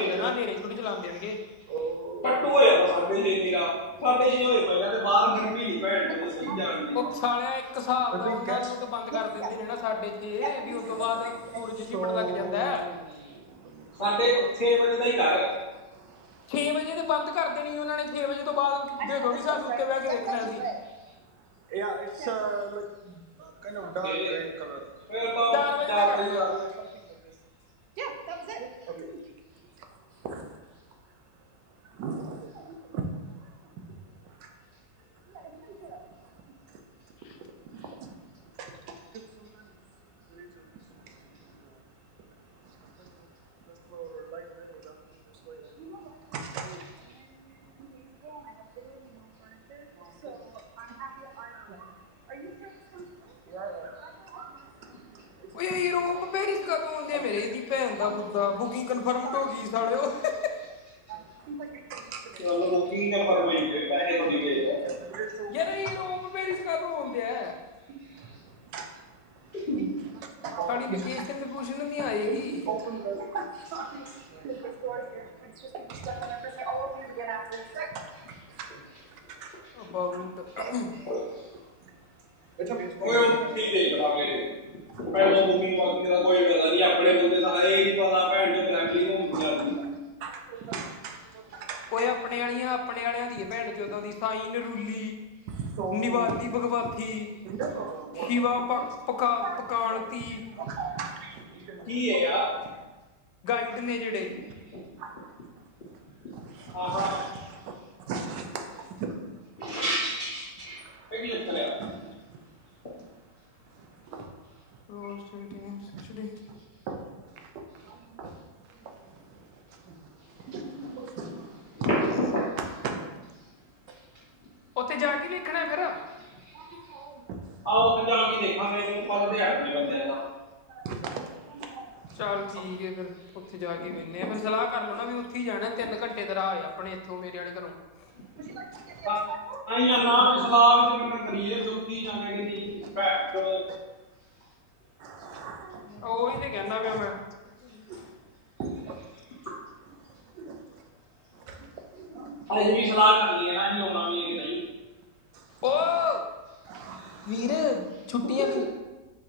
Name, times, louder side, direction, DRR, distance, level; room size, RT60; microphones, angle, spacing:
voice 1, 0.0-1.4 6.9-12.9 16.5-20.6 25.5-26.4 37.2-37.4 55.5-60.5 65.5-67.6 70.7-72.6 79.7-80.9 91.9-95.2 95.9-97.3 98.2-100.4 103.4-104.3 114.9-115.8 116.1-116.3 122.2-122.3 124.8-126.0 132.2-137.7 145.8-147.2 147.6-148.1 155.6-156.2 157.2-158.6, left 6 dB, 85° left, 5 dB, 1.2 m, -30 dB
voice 2, 1.7-2.5 6.2-6.6 7.0-7.2 8.1-8.6 9.1-9.5 10.4-14.1 15.9-16.5 19.0-19.3 19.7-19.8 20.1-20.8 21.7-24.9 26.5-27.1 28.0-29.2 30.2-30.5 31.9-33.5 34.4-34.5 35.3-36.1 37.7-38.1 38.6-38.7 39.4-39.7 40.3-41.2 41.6-41.7 42.6-43.3 43.9-45.0 45.4-51.9 52.3-55.8 57.1-57.4 58.0-58.2 59.2-59.4 61.1-62.6 63.3-63.6 64.1-65.6 67.9-68.9 69.7-71.2 72.3-78.7 79.1-79.5 80.6-80.8 82.6-83.6 84.9-85.1 88.9-89.0 89.3-89.9 90.2-92.1 95.5-96.4 97.4-98.4 98.7-98.9 99.4-99.6 99.9-100.0 100.5-102.4 105.0-105.3 106.3-107.7 108.1-109.2 109.6-109.8 110.7-112.2 113.8-114.3 115.9-116.1 116.5-116.6 116.9-118.4 118.7-119.4 119.7-120.1 120.4-121.9 122.6-123.0 126.5-127.6 129.0-129.4 130.2-130.3 130.7-132.4 138.4-139.7 140.0-140.3 142.8-142.9 143.7-143.8 145.0-146.4 146.8-147.0 147.9-148.1 148.6-149.0 149.9-150.0 150.3-150.6 151.3-152.5 155.3-156.2 156.6-157.5, right 4 dB, 85° right, 5 dB, 1.2 m, -37 dB
voice 3, 2.2-3.7 4.0-7.0 14.0-15.5 24.0-24.3 25.1-25.6 25.9-26.5 62.4-64.8 69.7-69.9 81.1-81.2 83.0-84.4 85.0-89.8 101.9-102.5 106.7-107.2 109.6-110.7 111.1-111.7 121.3-121.4 121.8-122.4 127.6-130.2 133.9-134.0 139.1-139.2 139.7-143.6 152.5-154.6 158.5-158.6, equal, 60° left, -7 dB, 0.5 m, -24 dB
4.7 x 4.2 x 2.5 m, 1.1 s
omnidirectional pair, 1.9 m